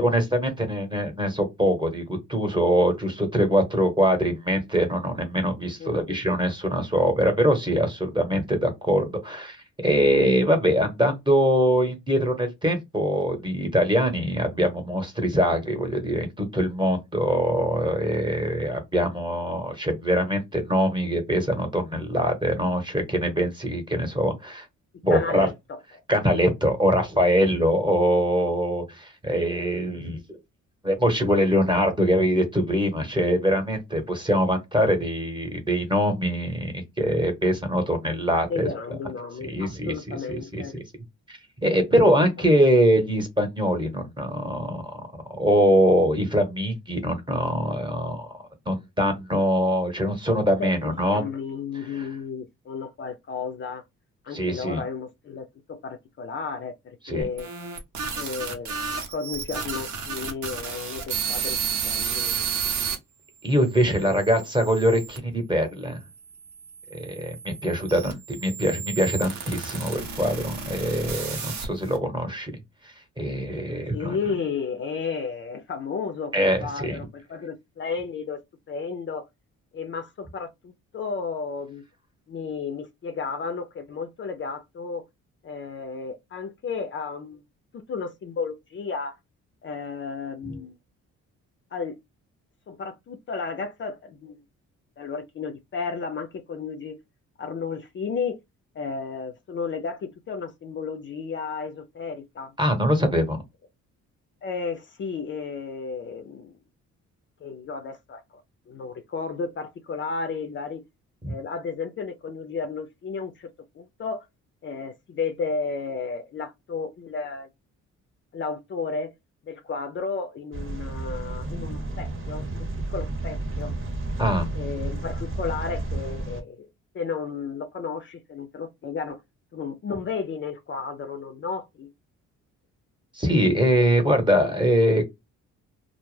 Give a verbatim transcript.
Onestamente ne, ne- ne so poco di Guttuso, ho giusto tre quattro quadri in mente, non ho nemmeno visto da vicino nessuna sua opera, però sì, assolutamente d'accordo. E vabbè, andando indietro nel tempo, di italiani abbiamo mostri sacri, voglio dire, in tutto il mondo, eh, abbiamo, c'è veramente nomi che pesano tonnellate, no? Cioè, che ne pensi, che ne so, Il boh, Ra- canaletto. Canaletto o Raffaello o eh, e poi ci vuole Leonardo che avevi detto prima, cioè veramente possiamo vantare dei, dei nomi che pesano Dei tonnellate. sulla- grandi nomi, Sì, sì, sì, sì, sì, sì, assolutamente. sì. E, però anche gli spagnoli non, o i fiamminghi non, non danno, cioè non sono da Beh, meno, i no? fiamminghi sono qualcosa, Sì, anche loro sì, hai uno stile tutto particolare, sì. perché eh, Cornici Arnocchini è uno dei quadri più belli Io invece la che ragazza con gli orecchini di perle, eh, mi è piaciuta tanti- mi è piace, mi piace tantissimo quel quadro, eh, non so se lo conosci. Eh, no, no. Sì, è famoso quel Eh, sì, quadro, quel quadro è splendido, è stupendo, e- ma soprattutto mh, mi, mi spiegavano che è molto legato eh, anche a mm, tutta una simbologia, ehm, al- soprattutto la ragazza mh, dall'orecchino di perla, ma anche con Luigi Arnolfini, eh, sono legati tutti a una simbologia esoterica. ah, non lo sapevo. Eh, sì, ehm, che io adesso ecco, non ricordo i particolari, i vari, eh, ad esempio nei coniugi Arnolfini a un certo punto eh, si vede l'atto- il- l'autore del quadro in, una- in uno specchio, in un piccolo specchio, Ah, eh, in particolare che se non lo conosci, se non te lo spiegano, tu non, non vedi nel quadro, non noti. sì, eh, guarda, eh,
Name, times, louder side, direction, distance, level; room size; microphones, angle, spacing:
voice 1, 0.0-24.6 25.0-25.5 26.1-30.4 30.8-38.7 39.5-40.6 41.3-45.0 45.4-48.4 48.7-51.2 52.0-52.1 54.3-54.8 57.1-57.3 63.4-66.0 66.9-72.5 73.2-74.2 76.3-77.0 102.6-103.4 111.2-111.3 124.2-124.5 133.1-135.0, equal, 15° right, 0.9 m, -23 dB
voice 2, 5.8-6.2 25.1-25.8 38.5-40.8 42.1-42.5 50.6-53.8 54.2-57.5 58.1-58.8 59.1-62.5 64.0-64.1 64.6-64.7 73.9-78.4 78.7-79.3 79.7-81.8 82.3-85.0 85.4-87.4 87.9-89.2 89.6-90.8 91.7-92.0 92.7-94.4 95.0-97.0 97.4-98.4 98.7-102.5 104.4-106.5 107.4-108.4 108.7-110.8 111.3-113.5 113.8-114.3 114.6-117.5 118.3-119.1 119.4-123.7 124.5-126.7 126.9-129.2 129.5-131.9 133.9-134.6, left 5 dB, 40° left, 0.5 m, -33 dB
sound 1, 57.2-63.0 63.6-65.2 66.0-72.0, right 6 dB, 65° right, 0.8 m, -32 dB
sound 2, 120.5-126.4, right 2 dB, 45° right, 0.9 m, -31 dB
2.1 x 2.0 x 3.1 m
cardioid pair, 90°, 30 cm